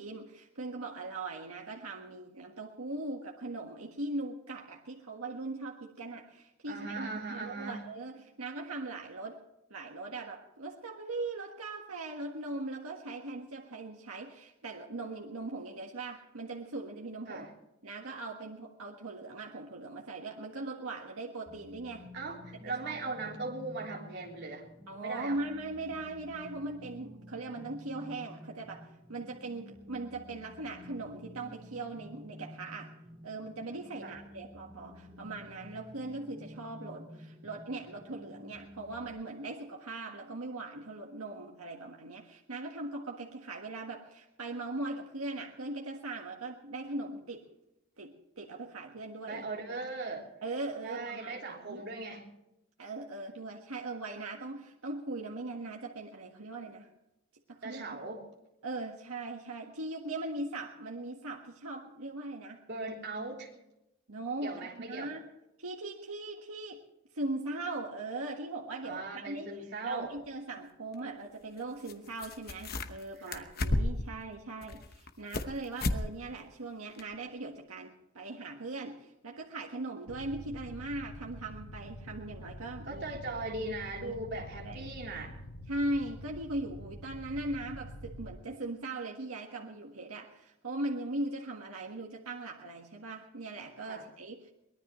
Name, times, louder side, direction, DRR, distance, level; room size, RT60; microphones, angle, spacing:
voice 1, 0.0-9.4 9.7-17.5 17.8-22.1 22.8-23.0 24.9-32.9 33.2-47.5 48.0-49.4 50.4-51.8 52.8-56.9 57.5-57.8 58.6-62.6 64.1-65.3 65.6-66.8 67.1-83.0 84.0-84.1 84.6-84.9 85.7-94.5, right 2 dB, 80° right, 1 dB, 1.6 m, -40 dB
voice 2, 6.7-7.9 17.3-17.5 22.1-24.7 25.0-25.4 34.0-34.2 49.3-50.3 50.8-52.3 57.6-58.3 62.7-63.5 64.4-65.1 68.8-70.1 73.3-73.5 82.9-85.3 93.9-94.1, right 3 dB, 50° right, -2 dB, 3.5 m, -39 dB
sound 1, 21.5-39.1, left 1 dB, 15° right, 4.9 m, -51 dB
sound 2, 70.2-70.3 71.9-72.0 72.2-73.0 73.3-74.1 74.6-75.5 75.8-76.0 76.4-76.5 77.0-77.1, left 2 dB, 40° left, 0.9 m, -32 dB
sound 3, 80.1-88.3, equal, 70° left, 4.5 m, -47 dB
23.5 x 19.0 x 3.1 m, 0.89 s
head